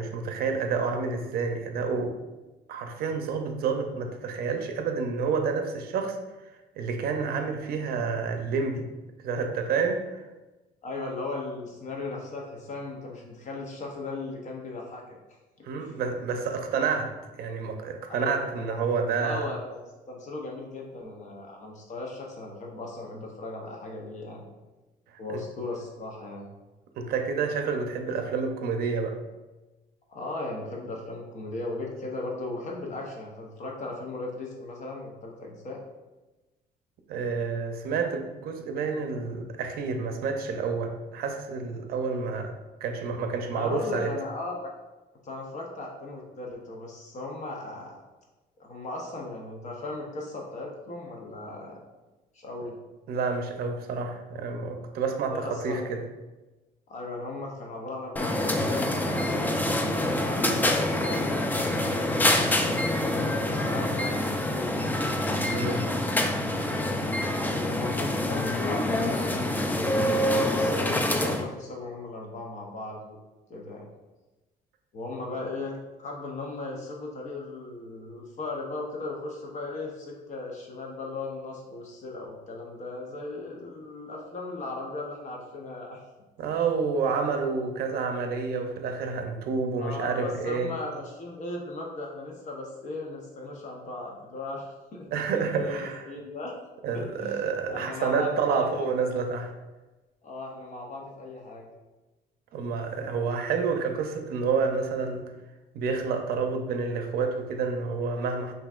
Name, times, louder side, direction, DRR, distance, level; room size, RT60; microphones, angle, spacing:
voice 1, 0.0-2.2 2.7-6.2 6.8-8.9 9.2-10.3 15.6-19.4 25.1-25.4 27.0-29.2 37.1-44.1 53.1-56.0 65.5-65.9 86.4-90.8 95.1-96.0 96.8-99.5 102.5-105.3 105.7-108.5, right 5 dB, 65° right, 5 dB, 0.6 m, -29 dB
voice 2, 10.8-15.2 15.6-15.9 18.1-18.8 19.2-19.8 20.1-24.5 25.2-26.5 30.1-35.8 43.5-44.7 45.2-48.0 48.6-51.8 52.3-52.7 55.3-56.0 56.9-62.8 63.5-65.0 67.4-73.2 73.5-73.9 74.9-86.0 89.7-95.1 95.6-96.6 96.9-97.4 97.7-98.9 100.2-101.7, left 2 dB, 45° left, -1 dB, 0.7 m, -37 dB
Cash register, 58.2-71.4, left 1 dB, 10° left, 0.4 m, -26 dB
5.6 x 2.7 x 2.4 m, 1.1 s
cardioid pair, 110°, 17 cm